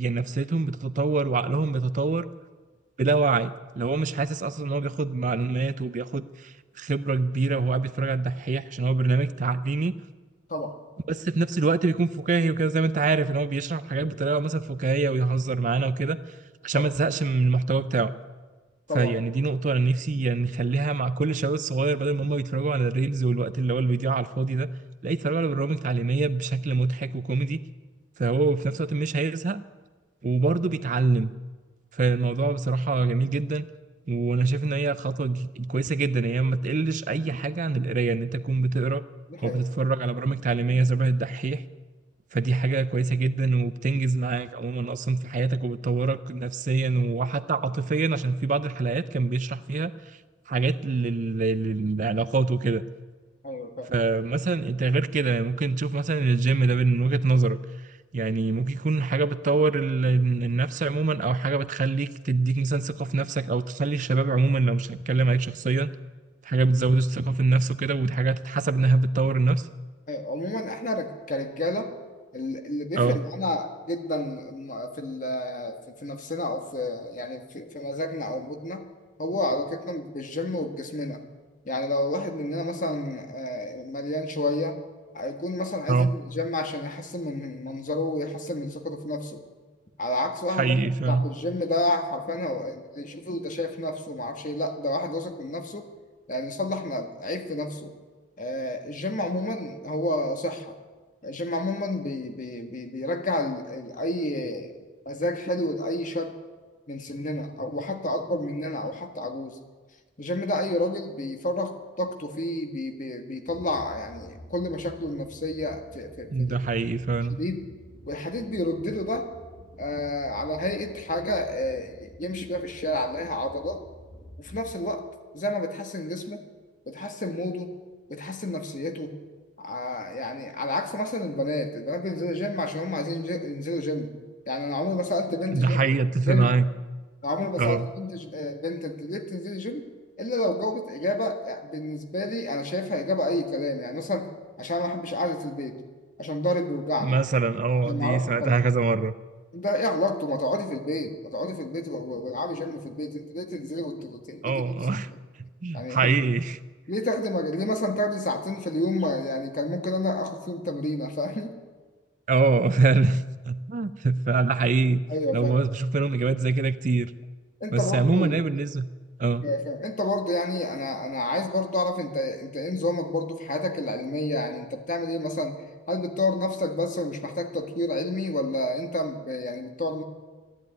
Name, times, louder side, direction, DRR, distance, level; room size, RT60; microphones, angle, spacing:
voice 1, 0.0-2.2 3.0-10.0 11.1-16.2 16.6-18.1 18.9-24.7 25.0-27.6 28.2-29.6 30.2-31.3 31.9-33.7 34.1-39.0 39.4-41.6 42.3-49.9 50.5-52.8 53.9-65.9 66.4-69.7 73.0-73.2 85.9-86.1 90.5-91.3 116.3-117.4 135.5-136.7 137.6-137.9 147.0-149.1 154.4-155.1 155.4-156.6 162.3-165.0 165.3-167.1 167.7-168.9 169.2-169.5, right 3 dB, 40° right, 15 dB, 0.4 m, -24 dB
voice 2, 39.3-39.6 53.4-53.9 70.1-71.9 72.3-75.8 76.0-78.8 79.2-81.2 81.6-84.8 85.1-89.4 90.0-90.8 91.1-95.9 96.3-97.9 98.4-100.7 101.2-106.3 106.9-109.6 110.2-116.6 117.3-117.7 118.1-119.3 119.8-123.8 124.4-125.0 125.3-126.4 126.9-127.7 128.1-129.1 129.6-134.1 134.5-136.0 136.3-136.5 137.2-139.8 140.2-144.3 144.6-145.8 146.2-147.2 147.8-148.5 149.5-154.6 155.7-156.1 156.9-161.5 165.1-165.6 167.6-168.4 169.4-175.6 175.9-180.0, left 1 dB, 45° left, 6 dB, 1.5 m, -30 dB
sound 1, 113.5-124.7, equal, 70° left, 5.2 m, -49 dB
14.0 x 11.0 x 9.3 m, 1.4 s
head